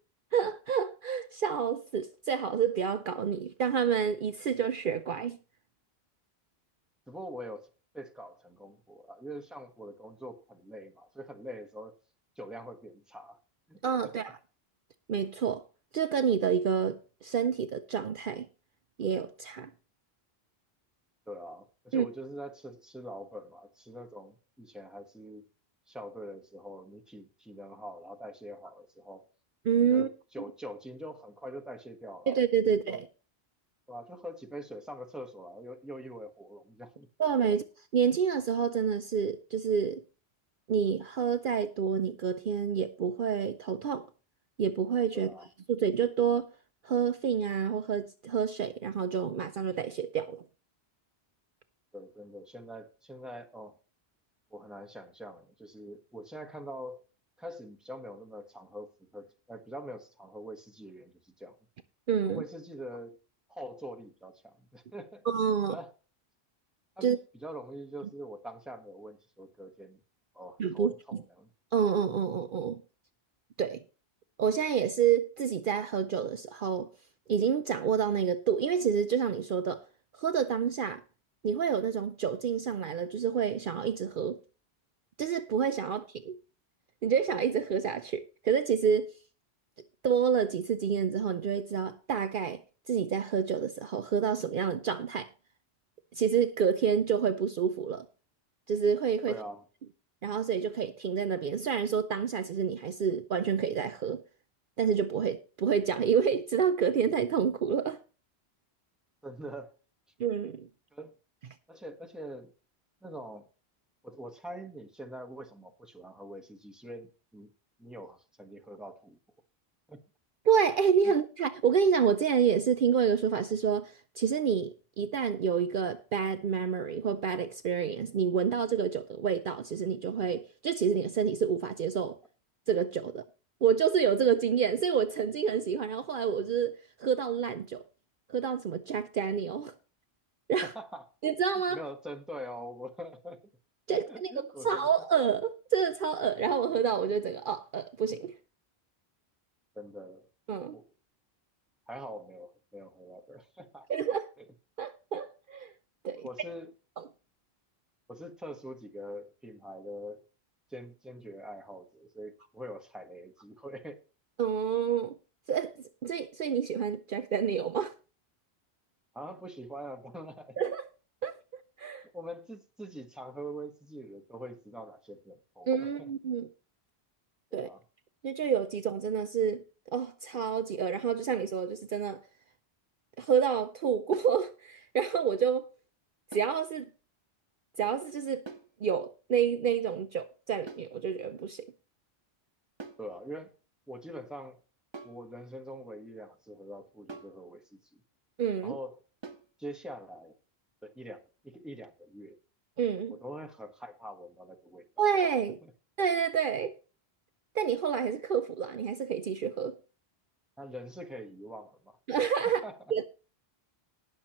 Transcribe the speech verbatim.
笑死！最好是不要搞你，让他们一次就学乖。只不过我有被搞成功过啦，因为像我的工作很累嘛，所以很累的时候酒量会变差。嗯，对啊，没错，这跟你的一个身体的状态也有差。对啊，而且我嗯就是在吃吃老本嘛，吃那种以前还是校队的时候，你体体能好，然后代谢好的时候，你的嗯，酒酒精就很快就代谢掉了，对对对对就对。对吧？就喝几杯水，上个厕所，然后又又一尾活龙这样。对，没错，年轻的时候真的是，就是你喝再多，你隔天也不会头痛，也不会觉得对啊，宿醉，你就多喝 f 啊，或喝喝水，然后就马上就代谢掉了。对，真的，现在现在哦，我很难想象，就是我现在看到开始比较没有那么常喝伏特，呃，比较没有常喝威士忌的原因就是这样，威嗯士忌的后坐力比较强，嗯，它它就是比较容易，就是我当下没有问题，说隔天哦很头很痛这样。嗯嗯嗯嗯嗯，对，我现在也是自己在喝酒的时候，已经掌握到那个度，因为其实就像你说的，喝的当下你会有那种酒劲上来了，就是会想要一直喝，就是不会想要停，你就会想要一直喝下去。可是其实多了几次经验之后，你就会知道大概自己在喝酒的时候喝到什么样的状态，其实隔天就会不舒服了，就是会会头。对啊，然后所以就可以停在那边。虽然说当下其实你还是完全可以再喝，但是就不会不会讲，因为知道隔天太痛苦了。真的，嗯就而且而且那种，我我猜你现在为什么不喜欢喝威士忌，是因为你你有曾经喝到吐过。对，哎，你很厉害。我跟你讲，我之前也是听过一个说法是说，其实你一旦有一个 bad memory 或 bad experience，你闻到这个酒的味道，其实你就会，就其实你的身体是无法接受这个酒的。我就是有这个经验，所以我曾经很喜欢，然后后来我就是喝到烂酒，喝到什么 Jack Daniel，你知道吗？没有针对哦，我就那个我是超恶，真的超恶。然后我喝到，我就整个哦呃不行，真的，嗯，我还好我没有没有喝到的。对，我是我是特殊几个品牌的坚坚决爱好者，所以不会有踩雷的机会。嗯，所以所以所以你喜欢 Jack Daniel 吗？啊，不喜欢啊，当然，我们自自己常喝威士忌的人都会知道哪些不能碰。嗯，对，对啊，那就有几种真的是哦超级恶，然后就像你说的，就是真的喝到吐过，然后我就只要是只要是就是有那一那一种酒在里面，我就觉得不行。对啊，因为我基本上我人生中唯一两次喝到吐就是喝威士忌，然嗯后接下来的一两一一两个月，我嗯，都会很害怕闻到那个味道。对对对对，但你后来还是克服了，你还是可以继续喝。那人是可以遗忘的嘛？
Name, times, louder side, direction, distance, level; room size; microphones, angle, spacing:
voice 1, 0.3-5.4 13.8-14.4 15.1-15.6 15.9-18.5 19.0-19.7 21.9-22.1 29.7-30.1 32.3-33.0 37.2-37.6 37.9-40.0 40.7-44.1 44.6-45.3 45.7-46.5 46.8-50.4 62.1-62.4 65.3-65.8 67.0-67.2 70.6-70.9 71.7-72.8 73.6-73.8 74.4-76.9 77.3-79.8 80.2-81.0 81.4-84.4 85.2-86.4 87.0-89.1 90.0-92.6 92.9-95.3 96.1-98.1 98.7-99.4 100.2-104.2 104.8-108.0 110.2-110.7 120.5-132.2 132.7-133.2 133.6-136.7 137.0-137.8 138.3-139.7 140.5-140.7 141.2-141.8 143.9-144.3 144.6-148.3 150.5-150.8 153.9-154.3 154.8-155.7 156.0-156.3 157.0-157.1 164.4-165.1 165.5-165.7 166.0-167.9 170.6-170.9 171.2-172.1 175.7-176.5 177.5-177.7 178.2-179.6 179.9-182.2 183.2-185.7 186.3-186.9 187.8-188.4 188.8-191.7 198.4-198.8 202.8-203.2 205.0-205.6 206.0-206.7 207.5-209.8 212.1-212.6 212.9-213.0, right 7 dB, 60° right, 0.8 m, -28 dB
voice 2, 7.1-7.7 7.9-11.9 12.4-13.4 13.7-14.1 21.3-25.4 25.9-29.3 29.8-32.4 32.6-33.0 33.9-37.1 37.4-37.6 45.1-45.5 51.9-53.8 54.5-57.0 57.4-61.6 62.2-63.2 63.5-65.2 65.7-65.9 67.0-70.0 70.3-71.5 99.3-99.7 109.2-109.7 110.9-111.1 111.7-112.5 113.0-113.5 114.0-117.5 117.8-119.2 119.9-120.0 121.0-121.1 140.7-141.0 141.7-143.4 143.9-145.1 149.7-150.3 150.7-150.8 151.9-153.9 154.4-154.5 156.2-156.7 158.1-160.2 160.7-164.0 169.1-170.6 172.1-176.1 177.5-177.8 193.0-193.5 193.9-194.6 195.0-198.0 198.6-199.0 199.6-200.4 200.8-202.4 203.2-205.0 205.6-205.7 210.6-212.0 212.4-212.8, equal, ahead, 1.3 m, -44 dB
sound 1, 184.1-184.4 186.3-186.6 188.5-188.8 190.7-191.0 192.8-193.1 194.9-195.3 197.1-197.4 199.2-199.5, right 4 dB, 25° right, 0.9 m, -45 dB
19.5 x 6.6 x 3.0 m
omnidirectional pair, 1.1 m